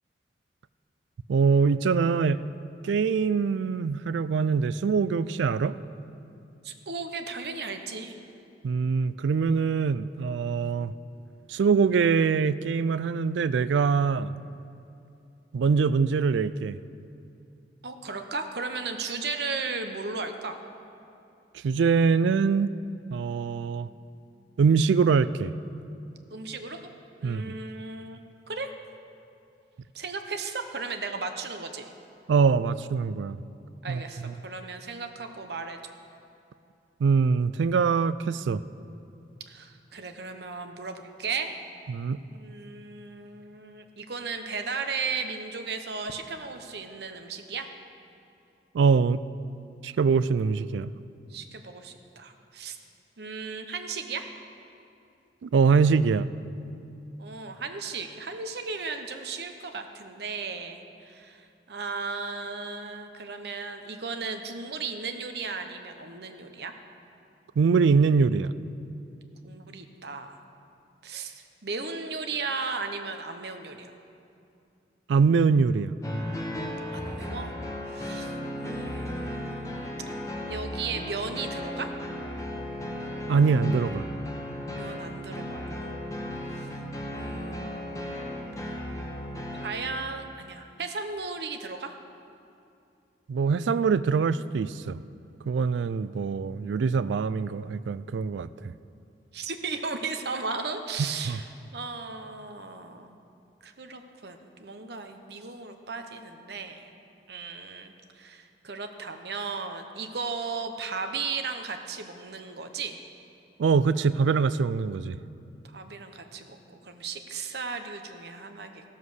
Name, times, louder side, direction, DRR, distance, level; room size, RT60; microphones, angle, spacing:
voice 1, 1.3-2.4 2.8-5.8 8.6-10.9 11.5-14.3 15.5-16.8 21.6-22.7 23.1-23.9 24.6-25.5 27.2-27.6 32.3-33.4 33.9-34.3 37.0-38.6 41.9-42.2 48.7-49.2 49.8-50.9 55.4-56.3 67.6-68.5 75.1-75.9 83.3-84.1 93.3-95.0 95.5-98.7 101.3-101.4 113.6-115.2, right 5 dB, 80° right, 16 dB, 0.3 m, -23 dB
voice 2, 6.6-8.2 17.8-20.6 26.3-26.8 27.2-28.7 29.9-31.9 33.8-35.8 39.5-41.5 42.3-47.7 51.3-52.8 53.2-54.3 57.2-66.7 69.4-70.4 71.0-73.9 76.9-77.5 77.9-79.9 80.5-81.9 84.7-85.8 86.5-86.7 87.1-87.7 88.6-88.7 89.6-91.9 99.3-103.2 103.6-106.9 107.3-113.0 115.7-118.8, right 4 dB, 60° right, 6 dB, 0.9 m, -36 dB
sound 1, 76.0-89.7, left 1 dB, 15° left, 0.9 m, -35 dB
15.5 x 7.4 x 6.3 m, 2.6 s
head